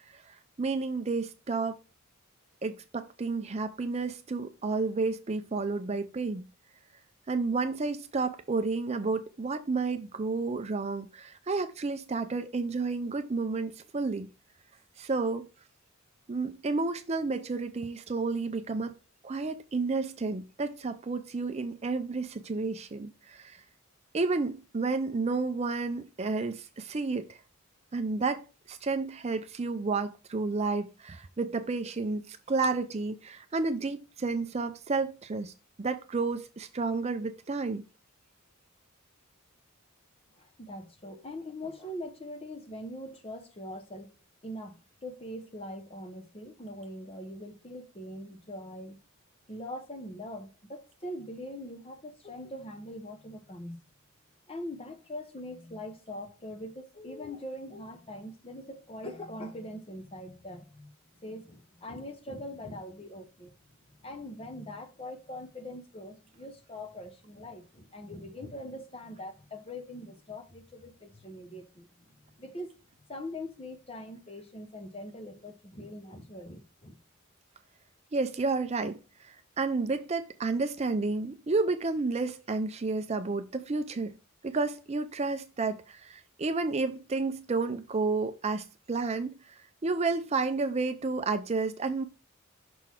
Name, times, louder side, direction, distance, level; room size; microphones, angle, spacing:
voice 1, 0.1-1.8 2.6-6.4 7.3-14.3 15.0-15.5 16.3-18.9 19.2-23.6 24.1-27.4 27.9-37.8 78.1-84.2 84.4-92.0, right 3 dB, 30° right, 0.4 m, -31 dB
voice 2, 40.4-44.2 44.4-49.0 49.5-53.8 54.5-60.9 61.2-63.6 64.0-72.1 72.4-72.8 73.1-77.0, left 1 dB, 25° left, 0.8 m, -42 dB
6.1 x 3.8 x 4.4 m
head